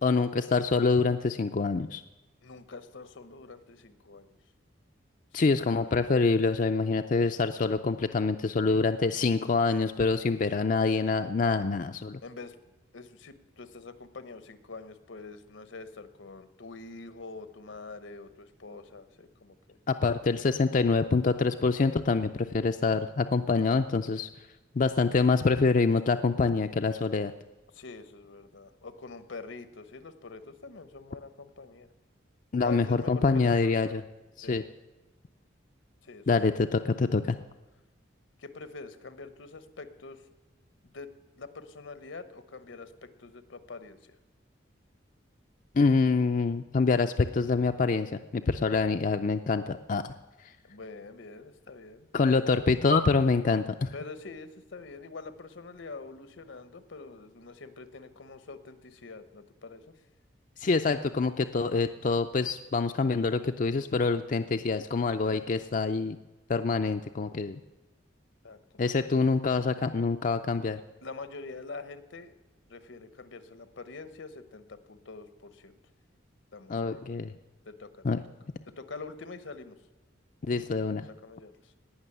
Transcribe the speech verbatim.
O nunca estar solo durante cinco años. Nunca estar solo durante cinco años. Sí, es como preferible, o sea, imagínate estar solo, completamente solo durante cinco años, pero sin ver a nadie, na- nada, nada, solo. En vez, es- si tú estás acompañado cinco años, puedes, no sé, estar con tu hijo, o tu madre, o tu esposa, sí, como que... Aparte, el sesenta y nueve punto tres por ciento también prefiere estar acompañado, entonces bastante más preferimos la compañía que la soledad. Sí, eso es verdad. O con un perrito, sí, los perritos también son buena compañía. A La veces mejor mejor que compañía, los diría yo. humanos. Sí, Sí, sí, eso es Dale, te verdad. toca, te toca. ¿Qué prefieres, cambiar tus aspectos de la personalidad o cambiar aspectos de tu apariencia? Mm, cambiar aspectos de mi apariencia, mi personalidad, me encanta. Ah, Bueno, bien, está bien. con lo torpe y todo, pero me encanta. Pero sí, eso está bien. Igual la personalidad va evolucionando, pero uno siempre tiene como su autenticidad, ¿no te parece? Sí, exacto, como que todo, eh, todo, pues vamos cambiando lo que tú dices, pero la autenticidad es como algo ahí que está ahí permanente, como que Exacto. ese tú nunca vas a, ca- nunca va a cambiar. La mayoría de la gente prefiere cambiarse la apariencia, setenta punto dos por ciento. Estamos ahí. Ok. Te toca, te toca. Ok. Te toca la última y salimos. Listo de una. Sácame llaves.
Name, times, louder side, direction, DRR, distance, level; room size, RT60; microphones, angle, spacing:
voice 1, 0.0-2.0 5.3-12.2 19.9-24.3 24.8-27.3 32.5-34.0 34.4-34.6 36.3-37.4 45.7-50.0 52.1-53.9 60.6-66.2 66.5-67.6 68.8-70.8 76.7-77.3 78.0-78.2 80.5-81.1, left 4 dB, 45° left, 7 dB, 0.4 m, -26 dB
voice 2, 2.4-4.3 5.3-6.0 10.3-10.7 12.2-12.6 12.9-19.8 27.7-31.9 32.6-34.0 34.4-34.7 36.0-36.2 38.4-40.2 40.9-41.1 41.4-44.2 50.7-52.5 53.9-59.9 68.4-68.6 71.0-72.3 72.7-75.8 76.5-77.1 77.7-78.0 78.8-79.8 80.8-81.7, left 3 dB, 80° left, 12 dB, 1.1 m, -45 dB
18.5 x 6.2 x 9.8 m, 1.1 s
head